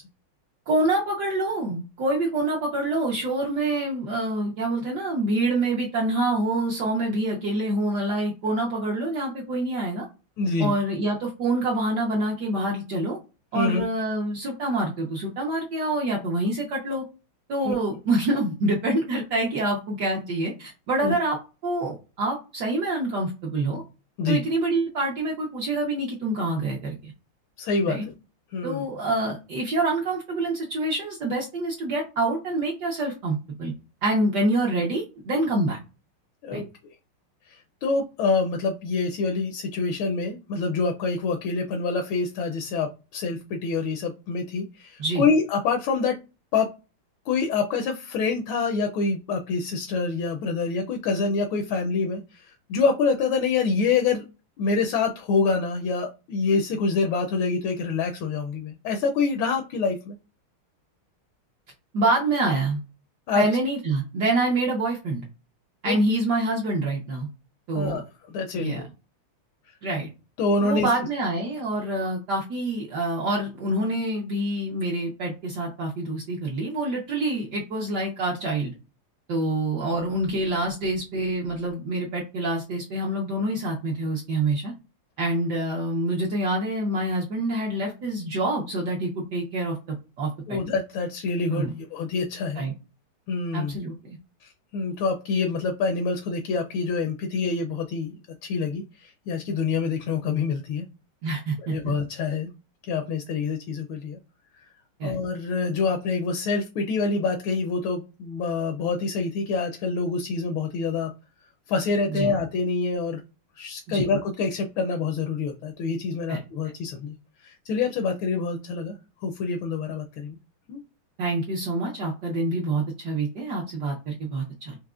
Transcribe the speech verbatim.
कोना पकड़ लो, कोई भी कोना पकड़ लो, शोर में अ, क्या बोलते हैं ना, भीड़ में भी तन्हा हो, सौ में भी अकेले हों वाला एक कोना पकड़ लो जहाँ पे कोई नहीं आएगा जी। और या तो फ़ोन का बहाना बना के बाहर चलो हुँ, और हुँ। अ, सुट्टा मारते हो तो सुट्टा मार के आओ या तो वहीं से कट लो। हुँ, तो मतलब डिपेंड करता है कि आपको क्या चाहिए। बट हुँ। अगर आपको आप सही में अनकंफर्टेबल हो, तो जी, इतनी बड़ी पार्टी में कोई पूछेगा भी नहीं कि तुम कहाँ गए करके, सही बात राइट? है। So, hmm, uh, if you're uncomfortable in situations, the best thing is to get out and make yourself comfortable. And when you're ready, then come back. Right? Okay. तो अ, मतलब ये ऐसी वाली सिचुएशन में मतलब जो आपका एक वो अकेलेपन वाला फ़ेज़ था जिससे आप सेल्फ पिटी और ये सब में थी, जी, कोई अपार्ट फ्रॉम दैट पब कोई आपका ऐसा फ्रेंड था या कोई आपकी सिस्टर या ब्रदर या कोई कज़न या कोई फैमिली में, जो आपको लगता था नहीं यार ये अगर मेरे साथ होगा ना या ये इससे कुछ देर बात हो जाएगी तो एक रिलैक्स हो जाऊँगी मैं। ऐसा कोई रहा आपकी लाइफ़ में? बाद में आया, पहले अच्छा, नहीं था। Then I made a boyfriend and he's my husband right now. हाँ, तो that's really yeah, good. right. तो तो वो उन्होंने बाद इस में आए और काफ़ी अ, और उन्होंने भी मेरे पेट के साथ काफ़ी दोस्ती कर ली। वो literally it was like our child. तो और उनके लास्ट डेज़ पे मतलब मेरे पेट के लास्ट डेज़ पे हम लोग दोनों ही साथ में थे उसके हमेशा। एंड मुझे तो याद है my husband had left his job so that he could take care of the of the oh! Pet. That that's really तो गुड ये बहुत ही अच्छा है। राइट, हुँ। एब्सोल्युटली। हुँ, तो आपकी ये मतलब एनिमल्स को देख के आपकी जो एम्पैथी है ये बहुत ही अच्छी लगी। ये आज की दुनिया में देखने को कम ही मिलती है। और ये बहुत अच्छा है कि आपने इस तरीके से चीज़ों को लिया। करेक्ट, और जो आपने एक वो सेल्फ पिटी वाली बात कही वो तो ब बहुत ही सही थी कि आजकल लोग उस चीज़ में बहुत ही ज़्यादा फँसे रहते हैं, जी, आते नहीं हैं और श कई जी, बार खुद को एक्सेप्ट करना बहुत ज़रूरी होता है। तो ये चीज़ मैंने करेक्ट, आपकी बहुत करेक्ट। अच्छी समझी। चलिए आपसे बात करके बहुत अच्छा लगा। होपफुली अपन दोबारा बात करेंगे। Thank you so much. आपका दिन भी बहुत अच्छा बीते। आपसे बात करके बहुत अच्छा लगा।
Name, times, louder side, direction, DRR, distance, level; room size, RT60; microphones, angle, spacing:
voice 1, 0.7-10.0 10.6-13.2 13.5-17.0 17.5-21.4 21.6-23.8 24.3-27.1 27.8-28.1 28.6-33.7 34.0-35.8 36.5-36.6 45.0-45.3 61.9-62.8 63.3-65.2 65.8-67.3 67.7-68.0 68.6-68.9 69.8-70.1 70.6-78.7 79.3-84.7 85.2-89.8 90.2-90.6 91.5-91.7 92.5-92.7 93.5-94.2 101.2-101.9 105.0-105.1 112.1-112.3 113.9-114.1 116.3-116.4 121.2-124.8, right 2 dB, 65° right, -2 dB, 1.1 m, -26 dB
voice 2, 10.4-10.7 13.5-13.8 17.6-17.8 21.0-21.1 24.2-24.4 27.6-28.0 28.5-28.8 36.4-36.6 37.5-46.2 46.5-46.7 47.3-54.2 54.6-60.2 63.3-63.4 65.8-66.0 67.7-68.0 68.3-68.8 70.4-70.9 90.5-92.6 93.3-93.8 94.4-100.8 101.7-102.5 102.9-104.2 105.0-111.1 111.7-113.2 113.6-117.1 117.4-119.0 119.2-120.4 120.7-120.8, left 4 dB, 75° left, 4 dB, 1.3 m, -26 dB
4.8 x 2.7 x 2.4 m, 0.31 s
omnidirectional pair, 2.3 m